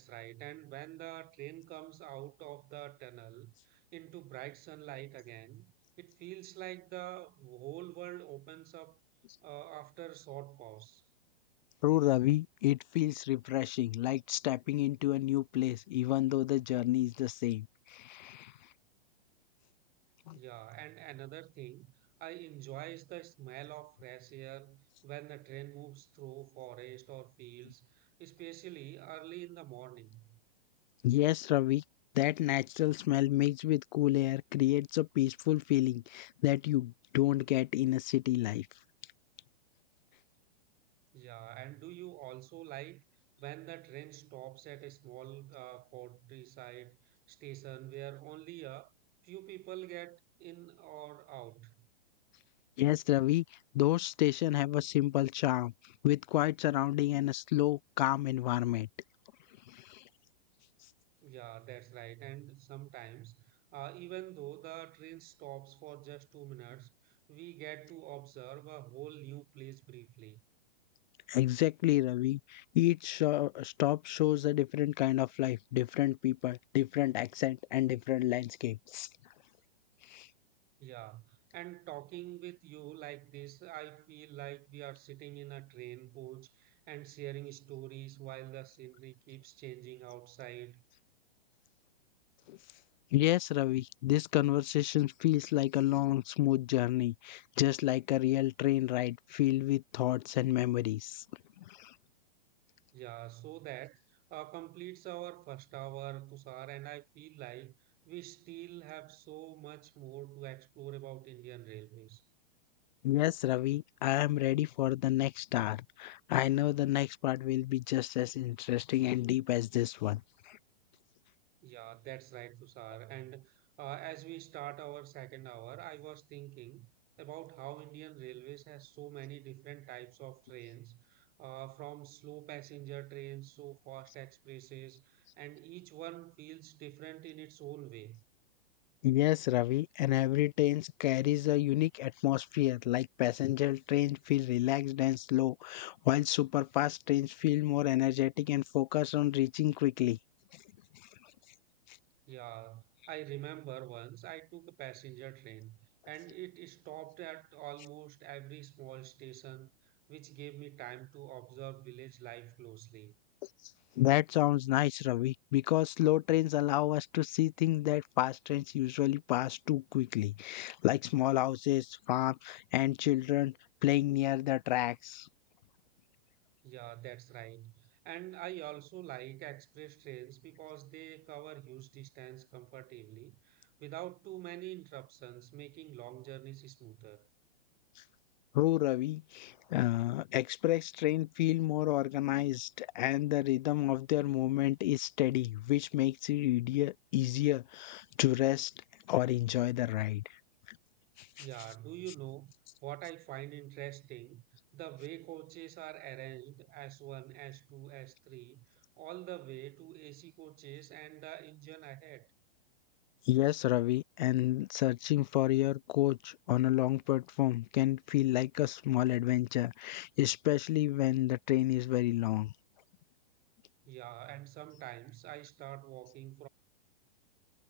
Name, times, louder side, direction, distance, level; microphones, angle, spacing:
voice 1, 0.0-5.7 6.0-9.0 9.4-11.0 20.3-21.9 22.2-30.4 41.1-43.0 43.4-47.0 47.3-48.9 49.2-51.9 61.2-70.4 80.8-90.8 102.9-104.0 104.3-107.8 108.0-112.2 121.6-126.9 127.2-138.2 152.3-155.8 156.1-159.7 160.1-163.1 176.6-187.3 201.4-202.5 202.8-204.5 204.7-212.3 223.9-226.5, right 18 dB, 30° right, 3.4 m, -46 dB
voice 2, 11.8-18.5 20.3-20.4 31.0-31.8 32.1-38.7 52.8-58.9 59.7-60.0 71.3-79.1 80.0-80.3 92.5-92.6 93.1-101.2 101.7-101.9 113.0-120.6 139.0-150.2 150.5-150.6 151.0-151.1 151.9-152.0 163.6-173.5 173.8-175.3 188.0-188.1 188.5-198.7 199.1-200.4 200.7-200.8 201.2-201.5 213.2-222.5, left 16 dB, 50° left, 0.7 m, -30 dB
hypercardioid pair, 125°, 29 cm